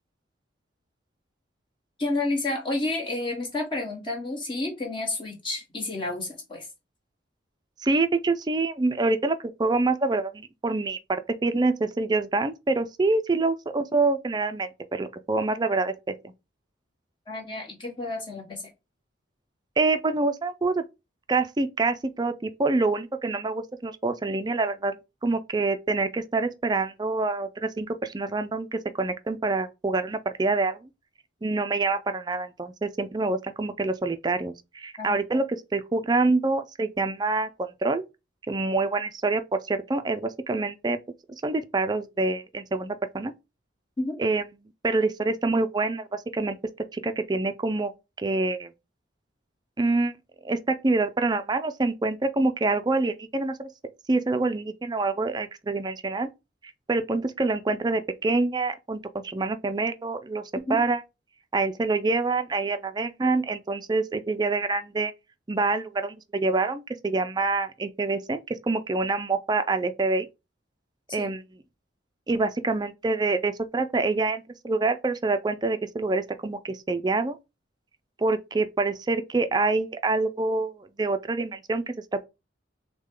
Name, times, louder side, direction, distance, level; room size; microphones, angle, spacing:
voice 1, 2.0-6.7 13.3-13.4 17.3-18.7 35.0-35.2 44.0-44.2 60.7-60.8 71.2-71.3, left 2 dB, 25° left, 1.3 m, -30 dB
voice 2, 7.8-16.3 19.8-20.8 21.3-30.9 31.4-35.5 35.7-38.0 38.5-41.0 41.4-43.3 44.2-44.4 44.8-46.6 46.9-47.9 48.2-48.7 49.8-50.1 50.4-53.7 54.1-56.3 56.9-60.4 60.7-61.0 61.5-65.1 65.5-70.3 71.1-71.4 72.3-77.4 78.2-82.2, right 3 dB, 20° right, 0.4 m, -26 dB
6.3 x 2.2 x 3.7 m
head